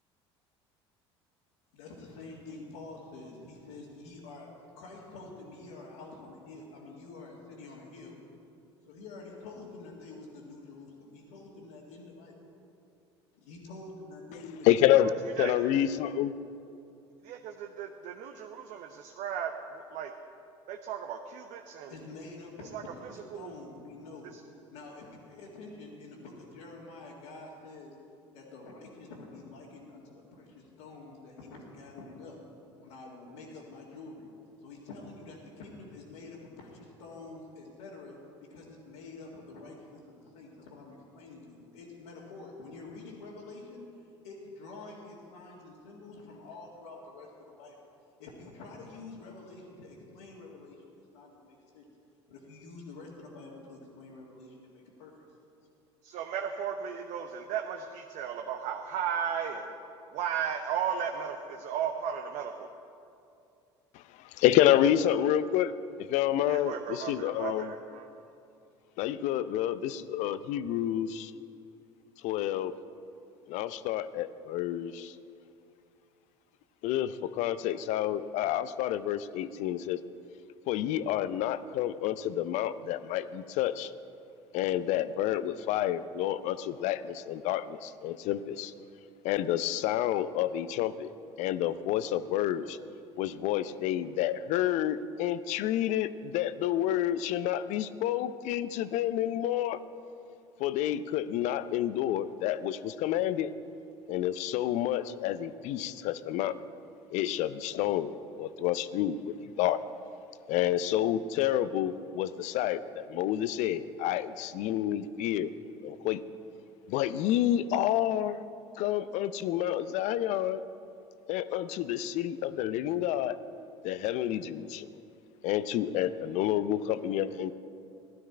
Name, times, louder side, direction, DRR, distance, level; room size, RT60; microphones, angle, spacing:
voice 1, 1.7-4.5 4.8-8.2 8.9-12.4 13.4-14.8 21.9-24.3 24.7-27.9 28.3-32.4 32.8-34.3 34.6-38.2 38.5-43.9 44.2-47.3 47.6-47.8 48.2-51.9 52.3-55.1 55.4-55.5, left 3 dB, 70° left, -7 dB, 2.1 m, -47 dB
voice 2, 14.7-15.1 15.4-16.3 63.9-64.0 64.3-65.7 66.1-67.7 69.0-71.3 72.2-72.7 73.5-75.1 76.8-80.0 80.7-83.9 84.5-88.7 89.2-91.1 91.4-92.8 93.2-99.8 100.6-103.5 104.1-106.5 107.1-108.1 108.4-109.8 110.5-115.5 115.8-116.2 116.9-118.4 118.8-120.6 121.3-123.4 123.8-124.9 125.4-127.5, left 12 dB, 55° left, 15 dB, 0.6 m, -29 dB
voice 3, 17.2-20.1 20.7-21.9 22.7-23.5 24.3-24.4 56.0-59.8 60.1-62.7 66.5-68.1, right 8 dB, 55° right, 4 dB, 0.9 m, -35 dB
15.5 x 12.0 x 4.4 m, 2.6 s
figure-of-eight pair, 65°, 15 cm